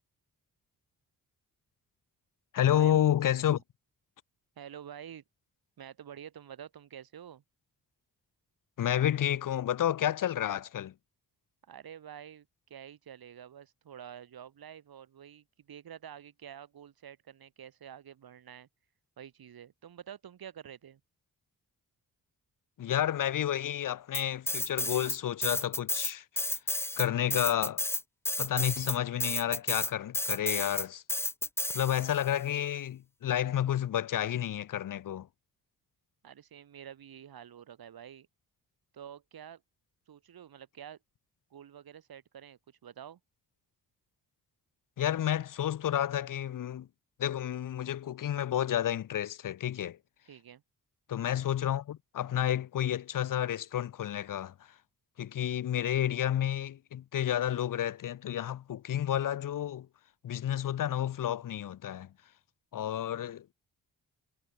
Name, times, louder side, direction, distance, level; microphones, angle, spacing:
voice 1, 2.5-3.6 8.8-10.9 22.8-26.6 27.0-27.8 28.4-31.0 31.7-35.3 45.0-46.9 47.2-50.0 51.1-54.5 55.2-59.9 60.2-62.1 62.7-63.5, left 11 dB, 60° left, 0.8 m, -30 dB
voice 2, 4.6-5.2 5.8-7.4 11.7-18.7 19.2-21.0 36.2-38.3 38.9-39.6 40.1-41.0 41.5-43.2 50.3-50.6, right 9 dB, 75° right, 6.0 m, -48 dB
sound 1, 24.1-25.2 25.4-32.2, left 1 dB, 5° left, 0.7 m, -32 dB
cardioid pair, 110°, 36 cm